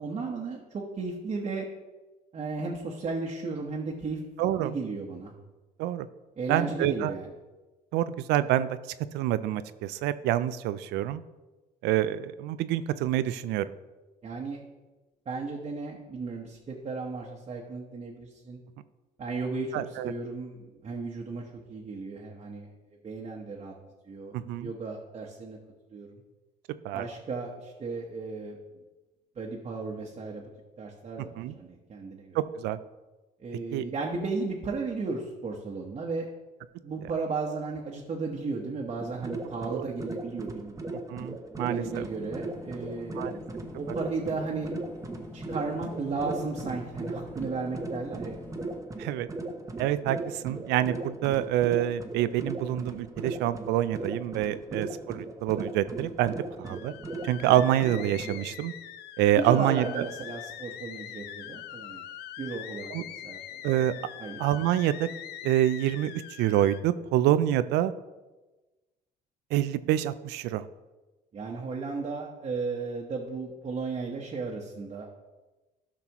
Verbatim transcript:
Onlar bana çok keyifli ve, eee, hem sosyalleşiyorum hem de keyifli Doğru. geliyor bana. Doğru. Ben, Eğlenceli eee, geliyor yani. doğru, güzel. Ben de hiç katılmadım açıkçası. Hep yalnız çalışıyorum. Eee, ama bir gün katılmayı düşünüyorum. Yani, bence dene. Bilmiyorum bisikletle aran varsa Cycling deneyebilirsin. Hı hı. Ben yogayı Güzel, çok evet. seviyorum. Hem vücuduma çok iyi geliyor hem, hani, eee, beynen de rahatlatıyor. Hı hı. Yoga derslerine katılıyorum. Süper. Başka, işte, eee, Body Power vs. bu tip dersler Hı de var, hı. hani, kendine Çok göre. güzel. Eee, Peki yani, bir belli bir para veriyoruz spor salonuna ve Tabii bu ki. para bazen, hani, acıtabiliyor, değil mi? Bazen, hani, pahalı da gelebiliyor Hı hı. Maalesef. görevine göre. Eee, Maalesef çok o parayı haklısın. da, hani, çıkarmak lazım sanki, hani, hakkını vermek derler ya. Evet. Evet, haklısın. Yani, burada, eee, be benim bulunduğum ülkede şu an Polonya'dayım ve, eee, spor salonu ücretleri bence pahalı. Çünkü Almanya'da da yaşamıştım. Eee, Ne civarlarda Almanya'da mesela spor salonu ücretleri Polonya'da? Euro olarak mesela soruyorum. Eee, A Aylık. Almanya'da, eee, yirmi üç euroydu. Polonya'da elli beş altmış euro. Yani, Hollanda, eee, da bu Polonya'yla şey arasında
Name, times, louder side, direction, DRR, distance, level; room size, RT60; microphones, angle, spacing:
voice 1, 0.0-1.7 2.3-4.2 4.6-5.3 6.4-7.3 14.2-14.6 15.2-18.6 19.2-22.7 23.0-23.7 24.0-25.6 25.9-26.2 26.9-28.6 29.3-30.5 30.8-32.4 33.4-36.3 36.8-40.9 41.7-44.7 45.3-48.4 54.7-54.8 59.3-62.0 62.4-63.0 63.2-63.6 64.2-64.4 71.3-75.1, right 4 dB, 40° right, -2 dB, 1.1 m, -35 dB
voice 2, 4.4-4.7 5.8-6.1 6.5-7.1 7.9-8.8 9.1-11.2 11.8-13.7 19.7-20.1 24.3-24.7 26.8-27.0 31.4-31.5 32.3-32.8 33.7-33.8 39.7-39.8 41.1-42.0 43.2-43.3 49.0-49.3 49.8-56.9 57.2-58.7 59.2-60.1 62.9-63.0 63.6-63.9 64.4-65.1 65.4-67.9 69.5-70.7, right 12 dB, 85° right, 14 dB, 0.4 m, -27 dB
sound 1, 39.0-58.4, right 2 dB, 20° right, 0.9 m, -38 dB
sound 2, 41.8-48.8, left 3 dB, 10° left, 0.7 m, -46 dB
sound 3, 56.6-66.8, left 11 dB, 80° left, 0.5 m, -43 dB
12.5 x 6.0 x 3.0 m, 1.2 s
cardioid pair, 110°, 17 cm